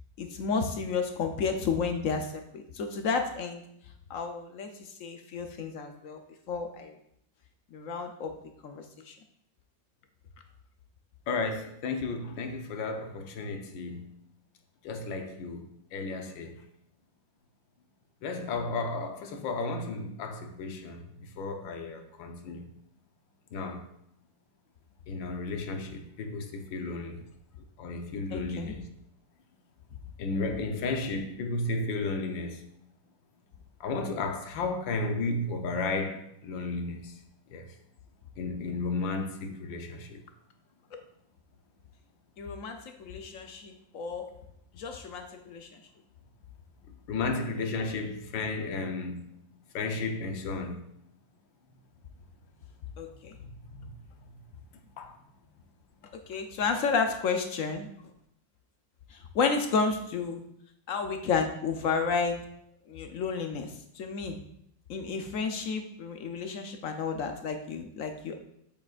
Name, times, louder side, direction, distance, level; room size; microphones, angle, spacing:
voice 1, 0.2-3.6 4.1-6.2 6.5-7.0 7.7-8.3 8.6-9.2 28.3-28.7 40.9-41.0 42.4-44.4 44.7-45.8 53.0-53.3 56.3-57.9 59.1-60.4 60.9-62.4 62.9-64.4 64.9-68.4, left 5 dB, 70° left, 0.8 m, -32 dB
voice 2, 11.3-14.1 14.8-16.6 18.2-22.7 23.5-23.8 25.1-27.2 27.8-28.9 30.2-32.6 33.8-37.2 37.5-37.7 38.4-40.2 47.1-49.3 49.7-50.8 53.4-53.9 55.0-55.2, left 3 dB, 85° left, 1.6 m, -33 dB
7.7 x 7.4 x 2.4 m
omnidirectional pair, 2.0 m